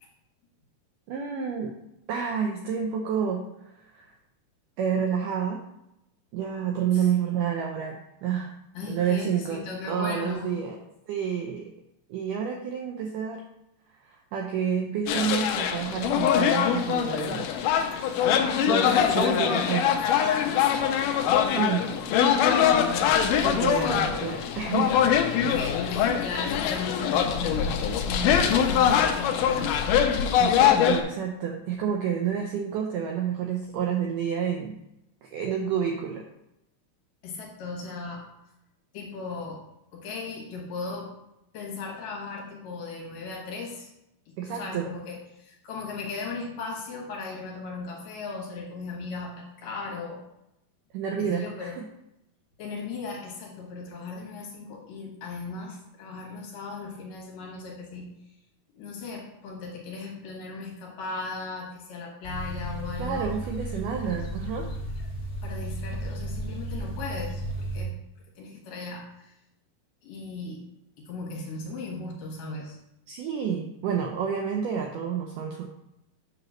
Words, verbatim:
Mm, ay, estoy un poco eh, relajada. Ya terminé mi jornada laboral. Ah, de Ay, nueve a qué cinco éxito, qué todos los bueno. días. Sí. Y ahora quieren empezar a que empecemos a trabajar en equipo y todo eso. Exacto. Es como que de nueve a cinco se van las mejores horas del día en, en un cubículo. Exacto, o sea, tipo, ok, yo puedo pensar trabajar tipo de nueve a tres y tú sabes, Exacto. como que, como que me quede un espacio para irme a tomar un café o salir con mis amigas a platicar o Tener qué sé vida. yo, pero tener vida, exacto, pero trabajar de nueve a cinco y además trabajar los sábados, los fines de semana, no sé, que si, no sé, ponte, te quieres planear una escapada, que sea a la playa o Claro, un algo, fin de semana. Ajá. para distraerte, o sea, simplemente no puedes, porque, porque tienes que estar allá. Y, y como que se me hace muy injusto, ¿sabes? Sí. Bueno, obviamente a todos nos son sus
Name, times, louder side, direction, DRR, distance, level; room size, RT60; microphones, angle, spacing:
voice 1, 1.1-1.7 2.1-3.4 3.9-4.1 4.8-5.6 6.3-8.5 8.8-9.6 9.9-10.8 11.1-11.7 12.1-13.4 14.1-18.2 18.7-19.9 21.4-21.9 23.4-24.9 30.4-34.8 35.2-36.2 44.4-44.9 50.9-51.9 63.0-64.7 73.1-75.7, right 7 dB, 80° right, 2 dB, 1.9 m, -29 dB
voice 2, 8.7-10.6 18.9-19.2 20.0-21.3 23.3-24.5 25.3-29.8 37.2-38.2 38.9-39.6 39.9-41.1 41.5-43.9 44.3-50.2 51.2-51.8 52.6-58.1 58.7-63.3 65.4-67.9 68.4-69.3 70.0-70.6 71.0-72.8, left 3 dB, 65° left, -2 dB, 2.7 m, -37 dB
sound 1, 15.1-31.0, left 8 dB, 85° left, 1.9 m, -23 dB
sound 2, 62.2-67.8, right 1 dB, 45° left, 1.6 m, -34 dB
7.7 x 3.0 x 6.2 m, 0.86 s
omnidirectional pair, 4.4 m